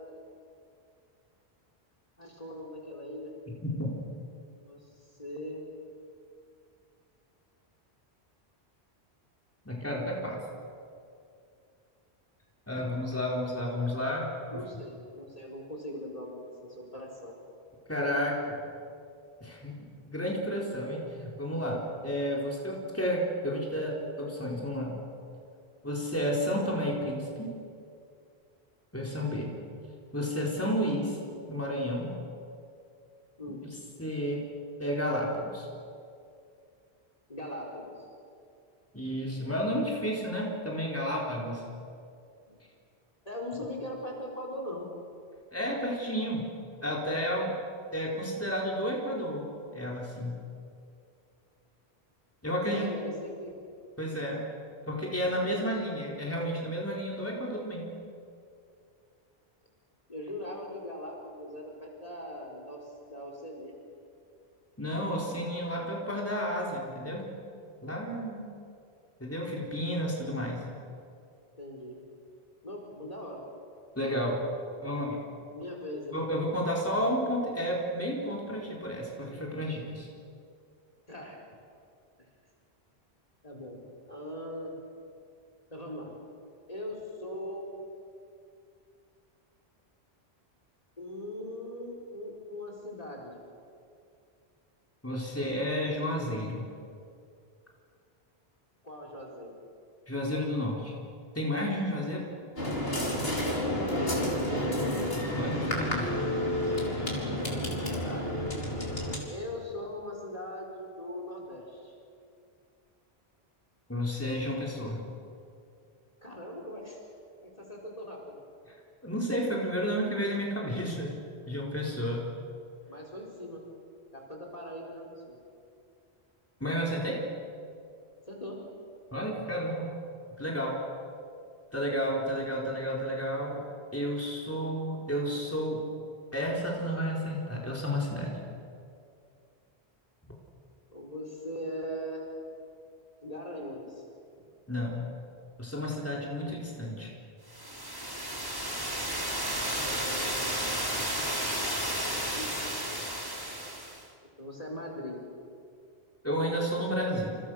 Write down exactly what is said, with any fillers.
Acho que eu vou naquela ilha. Você. Cara, tá quase. Ah, vamos lá, vamos lá, vamos lá. Não sei, não sei, eu não consigo lembrar o nome dessa sua pressão. Caraca. Grande pressão, hein? Vamos lá. É, você eu quer, eu vou te dar opções, vamos lá. Você é São Tomé e Príncipe, versão B. Você é São Luís, do Maranhão. Hum. Você é Galápagos. Galápagos. Isso, mas é um nome difícil, né? Também Galápagos. Eu não sabia que era perto do Equador, não. É, pertinho. Até é considerado do Equador, ela assim. Eu acredito. Pois é. Porque é na mesma linha. É realmente na mesma linha do Equador também. Eu jurava que Galápagos era perto da, da Oceania. Não, Oceania lá pelo par da Ásia, entendeu? Lá. Entendeu? Filipinas e tudo mais. Entendi. Não, da hora. Legal. Vamos. Minha vez. Eu, eu vou contar só um ponto. É meio ponto pra ti por essa, porque foi pra gente. Tá. Tá bom. Ah, então vamos lá. Eu sou um, uma cidade. Você é Juazeiro. Juazeiro do Norte. Tem mais de um Juazeiro? Eu sou uma cidade do Nordeste. Você é João Pessoa. Caramba, mas você acertou tão rápido. Eu não sei, foi o primeiro nome que veio na minha cabeça. João Pessoa. Mas foi em cima. Capital da Paraíba, João Pessoa. Mas eu acertei? Acertou. Olha que caramba. Legal. Tá legal, tá legal, tá legal, tá legal. Eu sou. Eu sou. Essa tu não vai acertar. Eu sou uma cidade. Você é. Garanhuns. Não. Eu sou uma cidade muito distante. Então você é Madrid. Eu ainda sou no Brasil.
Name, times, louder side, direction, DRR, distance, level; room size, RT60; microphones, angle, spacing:
voice 1, 2.2-3.3 4.5-5.7 14.5-17.3 33.4-33.6 37.3-38.1 42.5-42.6 43.2-44.9 52.7-53.5 60.1-63.7 71.6-72.0 72.6-73.4 74.9-75.0 75.5-76.3 81.1-81.4 83.4-83.8 84.1-84.7 85.7-86.1 86.7-87.8 91.0-93.3 98.8-99.5 102.2-102.4 103.3-104.3 108.0-108.3 109.3-111.9 116.2-117.0 117.4-118.4 122.9-123.6 124.1-125.4 128.3-128.6 140.9-142.2 143.2-144.0 149.8-150.8 152.3-153.1 154.4-155.2, left 1 dB, 35° left, 0 dB, 4.7 m, -40 dB
voice 2, 9.6-10.4 12.7-14.3 14.5-14.6 17.9-18.6 19.4-25.0 25.8-27.5 28.9-29.5 30.1-31.2 31.5-32.1 34.0-34.4 34.8-35.7 38.9-41.6 45.5-46.5 46.8-47.6 47.9-49.5 49.7-50.4 52.4-52.9 54.0-54.4 54.9-57.9 64.8-67.3 67.8-68.4 69.2-70.6 74.0-74.4 74.8-75.2 76.1-80.1 95.0-96.7 100.1-100.9 101.3-102.3 105.3-106.1 113.9-115.0 118.7-118.8 119.0-121.2 121.5-122.2 126.6-127.2 129.1-129.9 130.4-130.8 131.7-133.6 133.9-135.8 136.3-138.4 144.7-145.1 145.6-147.1 156.2-157.3, equal, 15° left, -2 dB, 4.4 m, -31 dB
sound 1, 102.6-109.2, left 1 dB, 65° left, 5.0 m, -30 dB
sound 2, 147.5-154.0, right 1 dB, 20° right, 3.8 m, -32 dB
29.5 x 29.0 x 6.5 m, 2.4 s
omnidirectional pair, 1.1 m